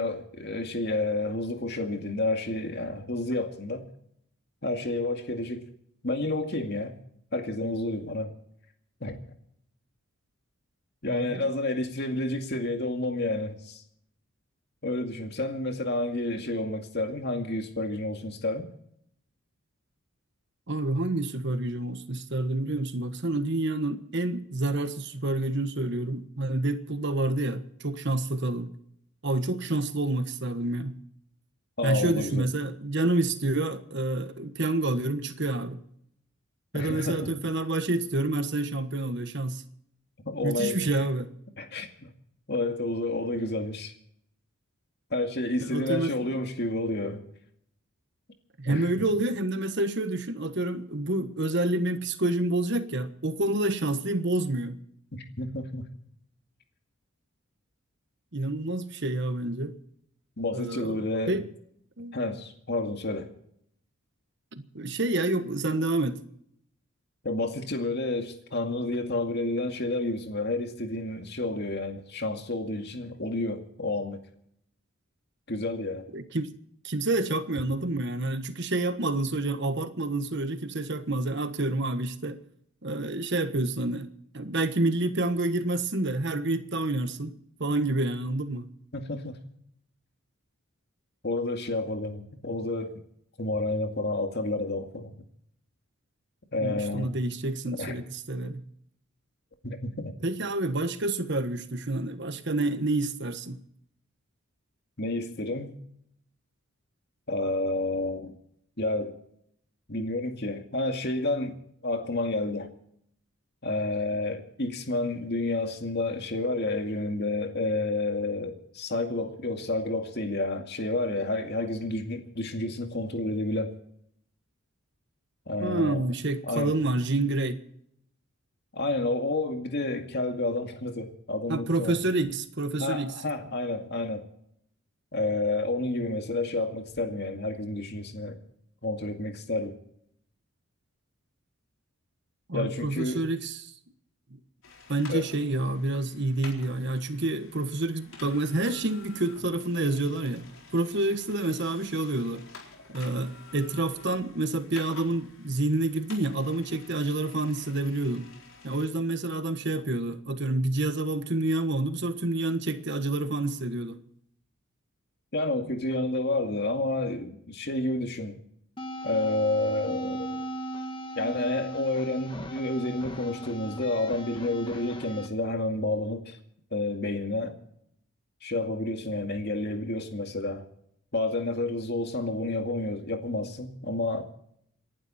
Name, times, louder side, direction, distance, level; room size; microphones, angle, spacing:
voice 1, 0.0-3.9 4.6-5.6 6.0-6.9 7.3-8.3 9.0-9.2 11.0-13.8 14.8-18.7 31.8-32.5 36.7-37.3 40.3-40.9 41.6-42.1 42.5-43.9 45.1-47.2 48.7-48.9 55.1-55.8 60.4-61.4 62.1-63.3 67.2-74.3 75.5-76.0 88.9-89.3 91.2-92.9 93.4-95.1 96.5-97.1 97.8-97.9 99.6-100.1 105.0-105.7 107.3-108.3 108.8-109.2 109.9-112.7 113.6-123.8 125.5-126.0 126.5-126.7 128.7-131.9 132.8-134.3 135.1-138.4 138.8-139.8 142.5-143.2 145.1-145.3 165.3-168.4 169.0-170.4 171.2-176.4 176.7-177.5 178.4-180.6 181.1-184.3, left 2 dB, 50° left, 2.2 m, -30 dB
voice 2, 11.1-11.5 20.7-28.7 29.2-30.9 31.8-35.8 36.7-39.6 40.4-41.3 45.6-46.3 48.6-54.8 58.3-59.7 60.5-61.5 62.0-62.2 64.5-66.2 76.1-76.5 76.8-82.4 82.8-84.1 84.3-87.3 87.6-88.7 96.6-98.6 100.2-103.6 125.6-127.6 131.5-133.1 142.5-143.7 144.9-150.4 150.7-152.4 152.9-158.3 158.6-164.0, right 2 dB, 50° right, 1.3 m, -28 dB
sound 1, 144.6-158.9, left 4 dB, 65° left, 4.2 m, -50 dB
sound 2, 168.8-175.3, right 1 dB, 20° left, 1.5 m, -38 dB
28.5 x 11.5 x 4.3 m
head